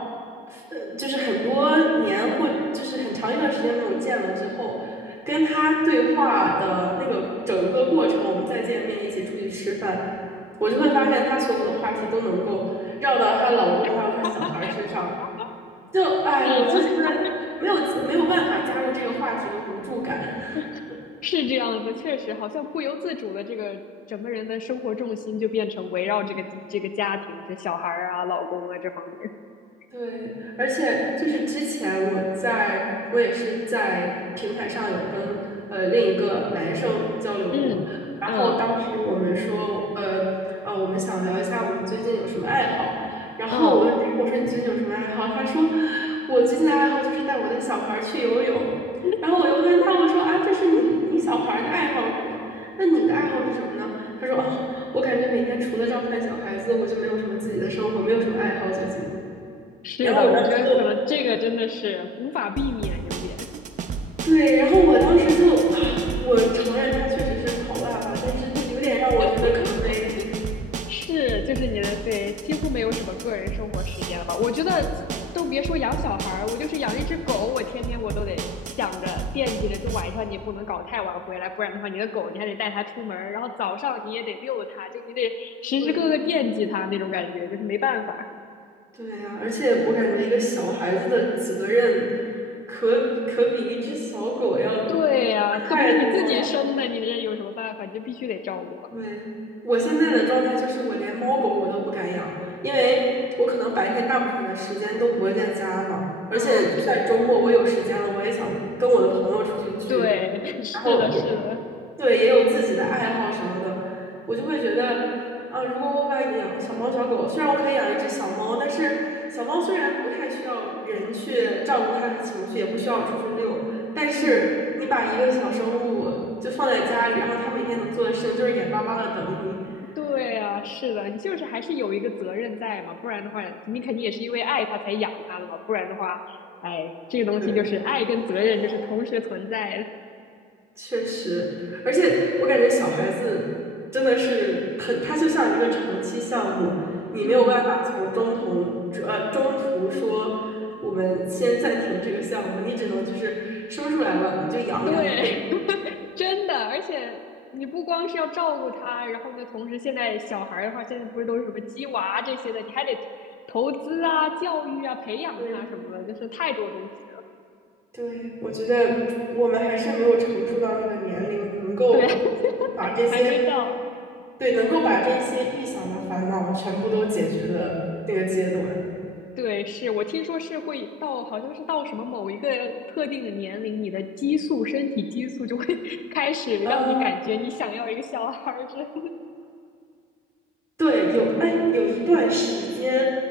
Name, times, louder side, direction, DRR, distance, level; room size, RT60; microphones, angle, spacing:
voice 1, 0.5-10.2 10.6-15.1 15.9-17.1 17.6-20.6 29.9-32.8 33.1-37.8 38.2-48.7 49.2-59.1 60.0-60.8 64.2-70.1 85.8-86.1 89.0-92.1 92.7-94.9 95.7-96.5 98.9-99.3 99.6-103.0 103.4-106.0 106.3-110.1 110.7-111.2 112.0-115.0 115.5-129.6 137.4-137.6 140.8-143.4 143.9-146.7 147.1-155.3 165.4-165.6 167.9-169.0 169.3-172.0 172.8-173.3 174.4-177.8 178.1-178.8 186.6-187.0 190.8-193.0, right 1 dB, 15° right, -2 dB, 2.9 m, -23 dB
voice 2, 14.2-15.5 16.4-17.1 20.5-20.8 21.2-23.8 24.1-29.3 37.5-37.8 38.3-38.6 43.5-43.8 49.0-49.2 50.7-50.8 59.8-63.5 68.6-68.7 69.2-70.3 70.9-74.9 75.3-78.5 78.8-88.3 94.9-98.9 106.3-107.0 109.9-111.6 124.1-124.5 130.0-136.4 136.6-139.9 147.2-147.6 154.8-157.2 157.5-163.0 163.5-167.2 171.9-172.2 172.4-172.7 173.1-173.8 179.4-189.1, left 7 dB, 55° left, 9 dB, 0.7 m, -27 dB
sound 1, 62.6-80.0, right 5 dB, 50° right, 0.7 m, -31 dB
sound 2, 136.4-139.3, left 1 dB, 35° right, 3.3 m, -42 dB
16.0 x 9.6 x 4.2 m, 2.3 s
cardioid pair, 110°, 17 cm